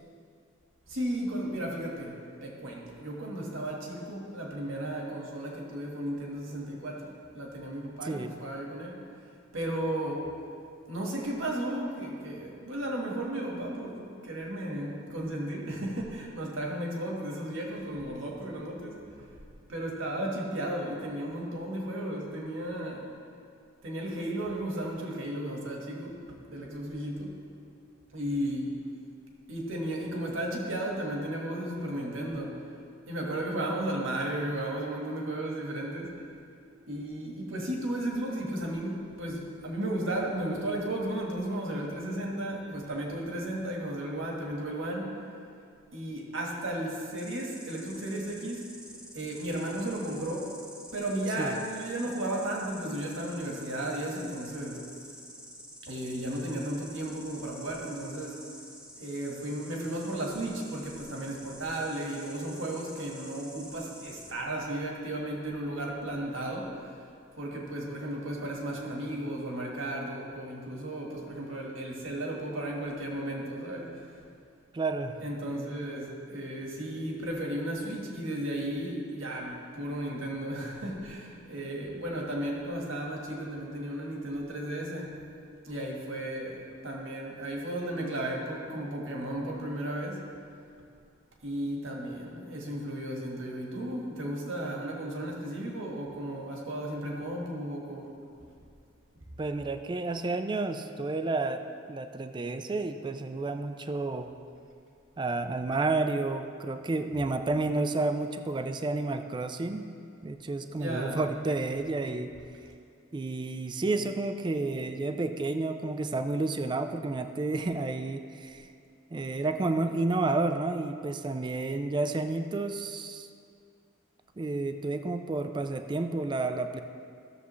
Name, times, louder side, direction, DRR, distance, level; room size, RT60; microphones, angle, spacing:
voice 1, 0.9-9.0 9.5-10.3 10.9-19.3 19.7-23.1 23.8-27.4 28.1-28.8 29.5-32.6 33.1-36.2 36.9-45.2 45.9-48.7 49.1-50.5 50.9-54.8 55.9-58.4 59.0-66.9 67.4-74.1 75.2-85.2 85.6-90.2 91.4-98.2 110.8-111.2, right 1 dB, 70° right, -1 dB, 1.6 m, -34 dB
voice 2, 8.0-8.4 51.4-51.6 74.7-75.2 99.4-101.6 101.9-104.3 105.2-112.3 113.1-118.7 119.1-123.3 124.4-126.8, right 3 dB, 25° right, 8 dB, 0.4 m, -31 dB
Insect, 47.1-64.3, equal, 5° right, 0.8 m, -48 dB
15.5 x 6.9 x 3.1 m, 2.4 s
head